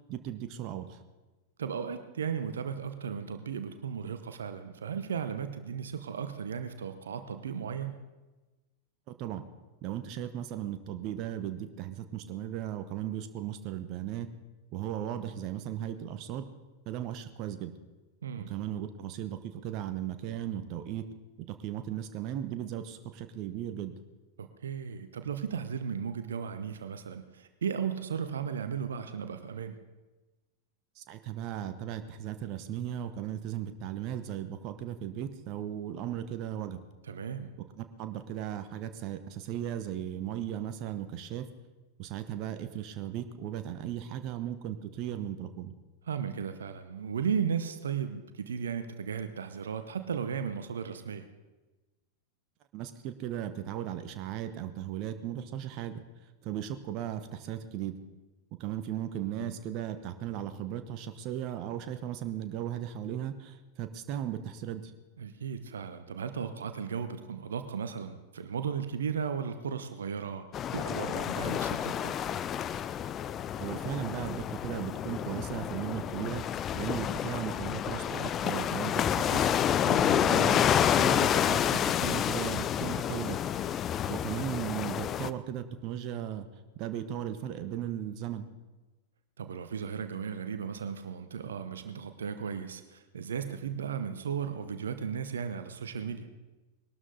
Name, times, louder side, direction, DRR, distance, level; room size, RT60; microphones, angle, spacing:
voice 1, 0.1-1.0 9.2-9.5 9.8-14.3 14.7-16.5 16.9-17.7 18.5-21.0 21.4-23.9 31.0-36.8 37.8-41.5 42.0-45.7 52.7-56.0 56.4-57.9 58.6-64.9 73.6-79.5 80.3-80.6 80.9-83.4 84.1-86.5 86.8-88.5, right 11 dB, 40° right, 9 dB, 0.9 m, -36 dB
voice 2, 1.6-7.9 18.2-18.5 24.4-29.7 37.0-37.5 46.1-51.3 59.4-59.5 65.2-70.4 70.7-72.1 79.8-80.3 89.4-96.3, right 7 dB, 65° right, 9 dB, 0.9 m, -35 dB
sound 1, 70.5-85.3, left 9 dB, 30° left, 0.5 m, -29 dB
20.0 x 12.5 x 4.0 m, 1.2 s
figure-of-eight pair, 90°, 0 cm